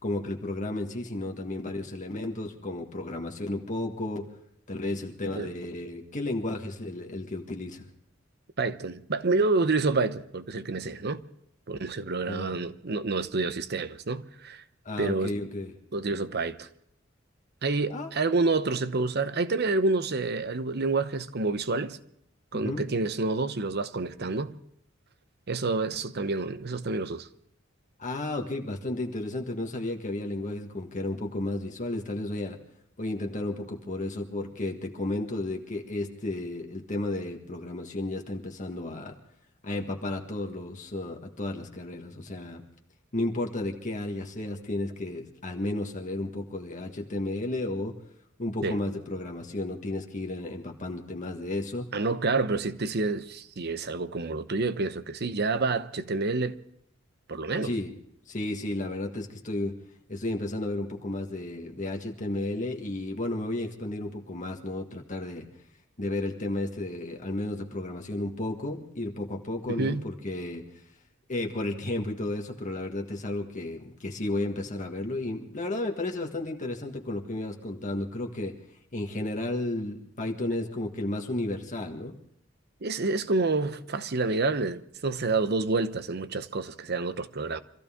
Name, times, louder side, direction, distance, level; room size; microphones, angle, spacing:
voice 1, 0.0-4.3 4.7-7.9 12.2-12.6 14.8-15.7 17.9-18.1 22.6-22.8 28.0-32.6 33.0-39.1 39.6-42.6 43.1-48.0 48.4-51.9 57.6-57.9 58.3-59.7 60.1-65.5 66.0-70.6 71.3-78.6 78.9-82.1, left 2 dB, 40° left, 1.5 m, -33 dB
voice 2, 8.6-11.2 11.7-14.6 15.0-15.3 15.9-16.7 17.6-22.0 22.5-24.5 25.5-27.3 48.6-48.8 51.9-56.6 57.3-57.7 69.7-70.1 82.8-87.6, right 3 dB, 55° right, 0.9 m, -28 dB
25.0 x 15.0 x 3.6 m
head